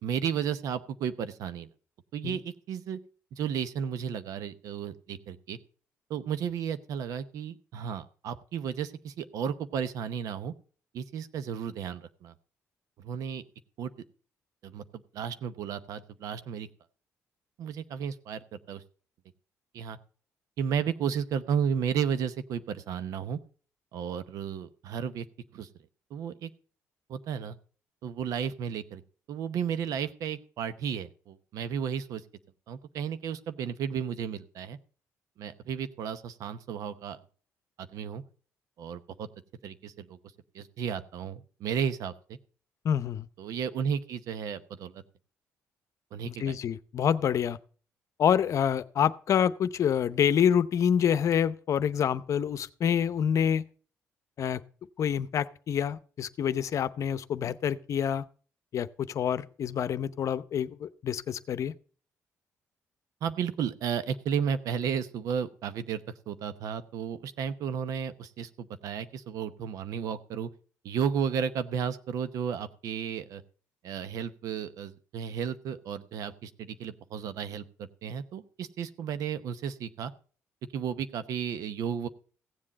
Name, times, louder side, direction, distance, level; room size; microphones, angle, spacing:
voice 1, 0.0-1.7 2.1-3.0 3.3-5.6 6.1-10.5 10.9-12.3 13.0-13.4 13.8-13.9 14.6-14.8 15.1-16.7 17.6-18.8 19.7-20.0 20.6-23.4 23.9-25.3 25.5-25.7 26.1-26.5 27.1-27.6 28.0-29.0 29.3-32.2 32.7-34.8 35.4-37.2 37.8-38.2 38.8-39.3 39.6-40.2 40.5-42.4 43.4-45.0 46.1-46.6 63.2-66.0 66.3-70.5 70.8-73.4 73.8-80.1 80.7-82.1, right 8 dB, 75° right, 0.9 m, -33 dB
voice 2, 42.8-43.3 46.2-47.6 48.2-53.6 54.4-54.6 55.0-58.2 58.7-61.7, left 8 dB, 60° left, 0.7 m, -27 dB
15.5 x 7.6 x 4.1 m
supercardioid pair, 70°, 6 cm